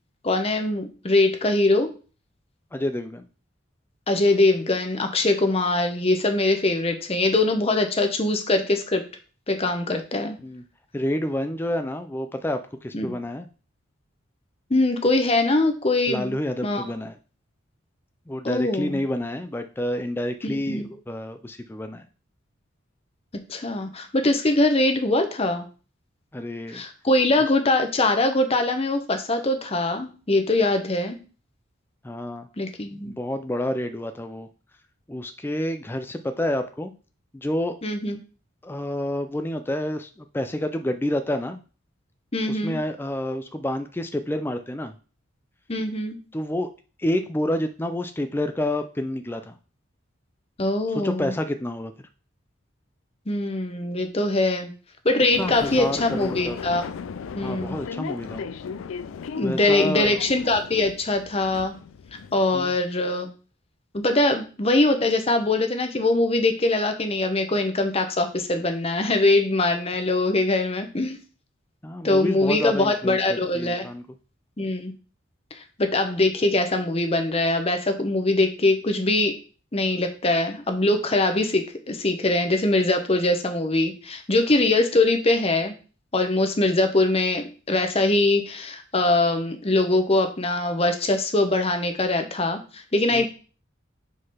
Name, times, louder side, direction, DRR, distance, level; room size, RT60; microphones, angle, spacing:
voice 1, 0.2-1.9 4.1-9.0 9.5-10.4 12.9-13.1 14.7-16.4 16.6-16.8 18.4-19.0 20.4-20.9 23.5-25.7 26.7-31.2 32.6-33.1 37.8-38.2 42.3-42.8 45.7-46.2 50.6-51.3 53.3-54.7 55.0-56.8 57.3-57.8 59.3-61.7 62.3-63.3 63.9-71.2 72.0-73.9 74.6-74.9 75.8-79.3 79.7-85.7 86.1-93.3, left 2 dB, 30° left, 6 dB, 0.9 m, -22 dB
voice 2, 2.7-3.2 10.4-10.6 10.9-13.5 16.1-17.1 18.3-22.0 26.3-26.8 32.0-32.5 33.1-34.5 35.1-36.9 37.3-37.7 38.6-41.6 42.5-44.9 46.3-46.7 47.0-49.5 51.0-51.9 55.4-56.6 57.4-58.5 59.4-60.2 62.5-62.7 71.8-74.0 93.1-93.3, left 1 dB, 10° left, 7 dB, 0.4 m, -29 dB
sound 1, 55.3-62.7, left 6 dB, 85° left, 0.4 m, -36 dB
5.3 x 3.9 x 5.6 m, 0.36 s
head